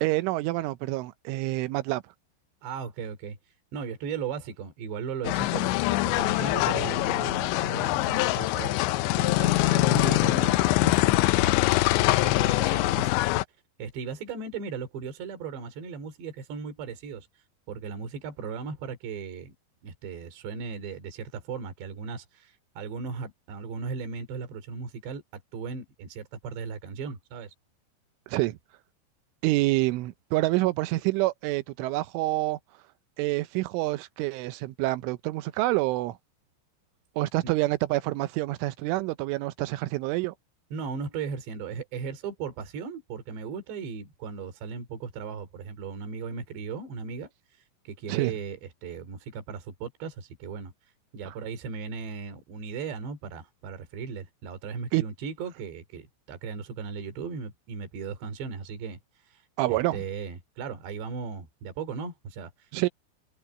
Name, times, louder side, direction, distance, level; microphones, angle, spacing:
voice 1, 0.0-2.0 28.3-28.6 29.4-32.6 33.2-36.2 37.2-40.3 48.1-48.3 51.3-51.4 54.9-55.0 59.6-60.0 62.7-62.9, right 19 dB, 90° right, 3.3 m, -27 dB
voice 2, 2.6-3.4 3.7-13.1 13.8-17.3 17.7-19.5 19.8-25.2 25.5-27.5 40.7-50.7 51.1-59.0 59.2-59.4 59.7-62.7, right 5 dB, 65° right, 5.7 m, -37 dB
sound 1, 5.2-13.4, left 18 dB, 80° left, 2.9 m, -24 dB
omnidirectional pair, 5.4 m